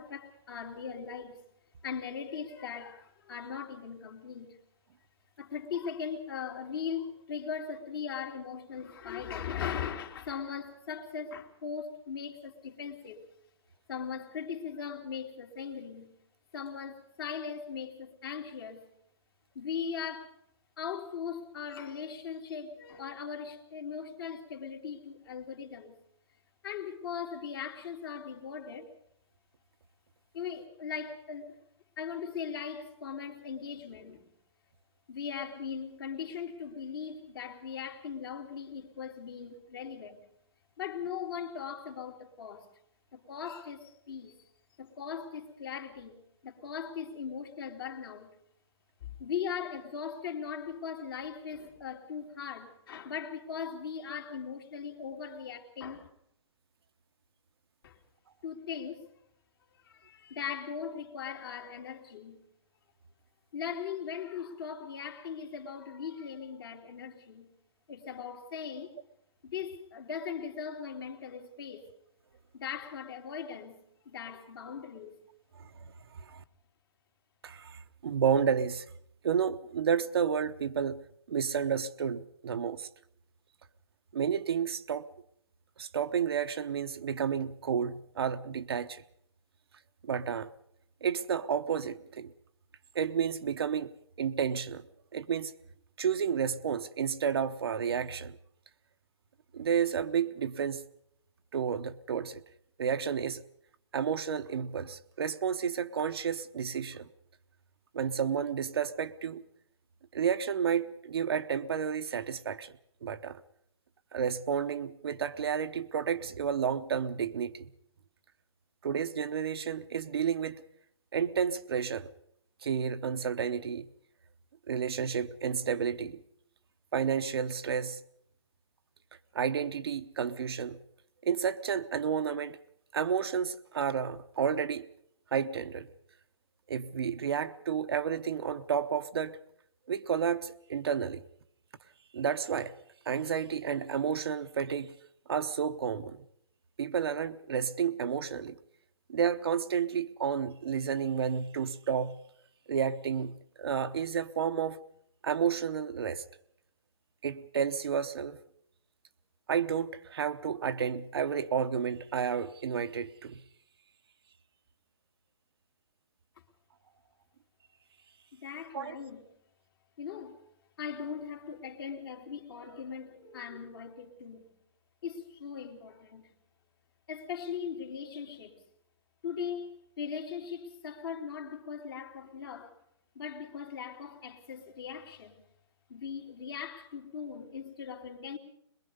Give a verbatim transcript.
affect our real lives and narratives that are not even complete. A thirty second uh, reel triggers a three hour emotional spiral. Someone's success post makes us defensive. Someone's criticism makes us angry. Someone's silence makes us anxious. We have outsourced our relationship or our emotional stability to algorithms. And because reactions are rewarded, you mean, like, uh, I want to say likes, comments, engagement. We have been conditioned to believe that reacting loudly equals being relevant. But no one talks about the cost. The cost is peace. The cost is clarity. The cost is emotional burnout. We are exhausted not because life is uh, too hard, but because we are emotionally overreacting to things that don't require our energy. Learning when to stop reacting is about reclaiming that energy. It's about saying, this doesn't deserve my mental space. That's not avoidance, that's boundaries. Boundaries. You know, that's the word people misunderstood the most. Many things stop stopping reaction means becoming cold or detached. But uh, it's the opposite thing. It means becoming intentional. It means choosing response instead of uh, reaction. There is a big difference toward, towards it. Reaction is emotional impulse. Response is a conscious decision. When someone disrespects you, reaction might give a temporary satisfaction, but uh, responding with a clarity protects your long-term dignity. Today's generation is dealing with intense pressure, care, uncertainty, relationship instability, financial stress, identity confusion. In such an environment, emotions are uh, already heightened. If we react to everything on top of that, we collapse internally. That's why anxiety and emotional fatigue are so common. People aren't resting emotionally. They are constantly on listening when to stop. Reacting uh, is a form of emotional rest. It tells yourself, I don't have to attend every argument I have invited to. That line, you know, I don't have to attend every argument I'm invited to, is so important, especially in relationships. Today, relationships suffer not because lack of love, but because lack of excess reaction. We react to tone instead of intention.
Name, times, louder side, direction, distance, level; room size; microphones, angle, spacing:
voice 1, 0.0-1.4 1.8-4.6 5.4-13.2 13.9-16.1 16.5-18.8 19.5-20.3 20.8-25.9 26.6-28.9 30.3-31.6 32.0-34.3 35.1-40.2 40.8-42.7 43.1-44.4 44.8-48.3 49.0-56.1 57.8-58.0 58.4-59.1 59.8-62.4 63.5-67.5 67.9-69.0 69.4-71.9 72.5-73.8 74.0-75.2 168.3-169.3 170.0-170.4 170.8-174.5 175.0-176.3 177.1-178.6 179.2-182.8 183.1-185.4 185.9-188.4, left 7 dB, 50° left, 3.0 m, -39 dB
voice 2, 77.4-78.8 79.2-81.0 81.3-82.9 84.1-85.0 85.8-89.0 90.0-90.5 91.0-92.3 92.9-93.9 94.2-94.8 95.1-95.5 96.0-98.4 99.5-100.8 101.5-102.4 102.8-103.4 103.9-107.1 107.9-109.4 110.1-112.7 113.0-113.4 114.1-117.7 118.8-120.6 121.1-122.1 122.6-123.9 124.7-126.2 126.9-128.0 129.3-130.8 131.2-132.6 132.9-134.9 135.3-135.9 136.7-139.4 139.9-141.2 142.1-142.7 143.1-144.9 145.3-146.2 146.8-148.6 149.1-152.2 152.7-154.8 155.2-156.2 157.2-158.4 159.5-163.4 168.7-169.0, right 7 dB, 55° right, 0.9 m, -31 dB
22.5 x 22.0 x 5.5 m
figure-of-eight pair, 135°, 15 cm